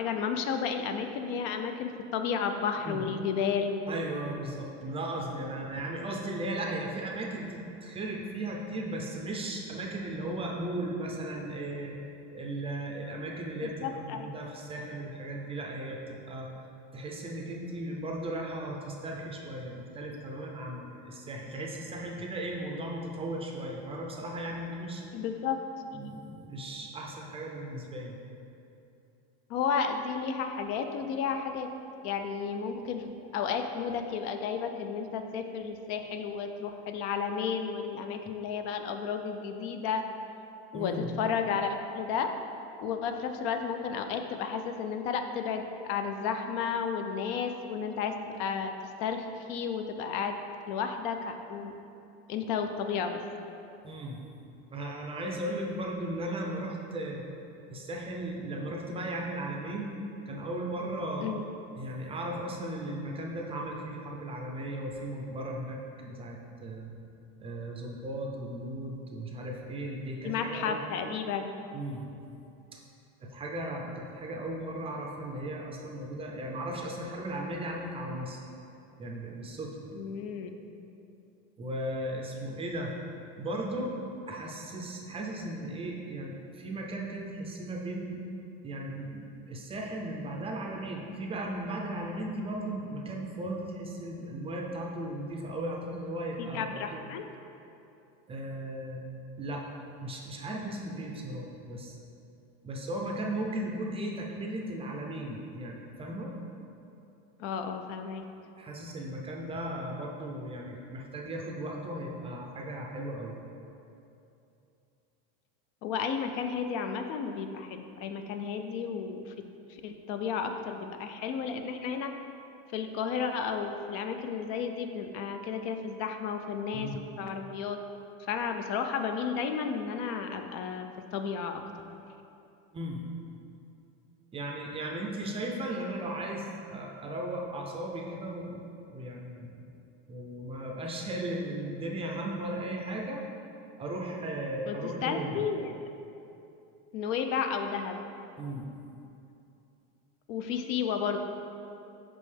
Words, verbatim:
الممشى وباقي الأماكن هي أماكن في الطبيعة، البحر مم. والجبال. ايوه بالظبط، ده قصدي انا أنا يعني قصدي اللي هي لا، هي في اماكن تتخرج فيها كتير، بس مش اماكن اللي هو مول مثلا إيه، ال- الاماكن اللي هي بتبقى بالظبط أيوة. موجوده في الساحل والحاجات دي، لا هي بتبقى تحس انك انت برضه رايحه تسترخي شويه، مختلف تماما عن الساحل. تحس الساحل كده ايه، الموضوع متطور شويه، وانا بصراحه يعني دي مش بالظبط. مش احسن حاجه بالنسبه لي. هو دي ليها حاجات ودي ليها حاجات. يعني ممكن أوقات مودك يبقى جايبك إن أنت تسافر الساحل وتروح العلمين والأماكن اللي هي بقى الأبراج الجديدة امم. وتتفرج على كل ده. وفي نفس الوقت ممكن اوقات تبقى حاسس ان انت لا تبعد عن الزحمة والناس، وان انت عايز تبقى تسترخي وتبقى قاعد لوحدك و- انت والطبيعة بس. امم. ما انا عايز اقول لك برضو اللي انا لما رحت الساحل، لما رحت بقى يعني العلمين، كان اول مره امم. يعني اعرف اصلا ان المكان ده اتعمل فيه الحرب العالميه، وفي مقبره هناك بتاعت آه، ضباط وجنود ومش عارف ايه، دي كانت حاجه المتحف اول. تقريبا. امم. كانت حاجه كانت حاجه اول مره اعرفها، ان هي اصلا موجوده. يعني ما اعرفش اصلا الحرب العالميه دي عدت على مصر، يعني بالصدفه. امم. واسمه ايه ده، برضو حاسس حاسس ان ايه، يعني في مكان كده تحسيه ما بين، يعني الساحل من بعدها العلمين، في بقى من بعد العلمين دي برضو مكان فاضي، تحس المايه بتاعته نظيفة قوي، اعتقد هو سيدي يبقى عبد برضو. الرحمن. آه لا، مش مش عارف اسمه ايه بصراحة، بس بس هو مكان ممكن يكون ايه تكملة العلمين، يعني فاهمة. اه اه فاهمك. حاسس المكان ده برضو يعني محتاج ياخد وقته، هيبقى حاجة حلوة قوي. هو اي مكان هادي عامة بيبقى حلو، اي مكان هادي وفي في الطبيعة اكتر بيبقى حلو، لان احنا هنا في القاهرة او في الاماكن اللي زي دي بنبقى كده كده في الزحمة وفي الناس وفي العربيات. فانا بصراحة بميل دايما ان انا ابقى في الطبيعة اكتر. امم. يعني يعني انت شايفة ان انا لو عايز أ- اروق اعصابي كده و- ويعني وما بقاش شايل الدنيا هم ولا اي حاجة، اروح آه، اروح نويبع. وتسترخي، نويبع او دهب. امم. وفي سيوة برضو.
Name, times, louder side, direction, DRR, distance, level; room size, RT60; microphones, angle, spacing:
voice 1, 0.0-3.8 13.6-14.3 25.1-25.6 29.5-31.7 32.0-40.0 40.7-42.3 42.8-48.7 49.0-50.4 50.7-51.7 52.3-53.2 61.2-61.4 70.2-71.6 79.9-80.5 96.4-97.3 107.4-108.2 115.8-119.3 119.8-122.1 122.7-126.9 127.2-127.8 128.3-131.6 144.7-144.8 145.0-145.8 146.9-148.0 150.3-151.2, left 6 dB, 60° left, 6 dB, 0.5 m, -32 dB
voice 2, 3.9-11.9 12.3-16.5 16.9-25.0 25.9-28.2 40.7-41.1 53.8-54.2 54.7-57.3 57.7-60.0 60.3-61.3 61.8-66.9 67.4-70.9 71.7-72.1 72.7-72.8 73.2-78.4 79.0-79.9 81.6-82.9 83.4-84.0 84.3-88.2 88.6-97.0 98.3-99.0 99.4-99.6 100.0-102.0 102.6-106.3 108.6-113.4 126.7-127.0 132.7-133.1 134.3-139.7 140.1-143.2 143.8-145.5 148.4-148.7, right 1 dB, 20° right, 0 dB, 0.5 m, -36 dB
5.3 x 5.3 x 3.3 m, 2.8 s
supercardioid pair, 135°, 31 cm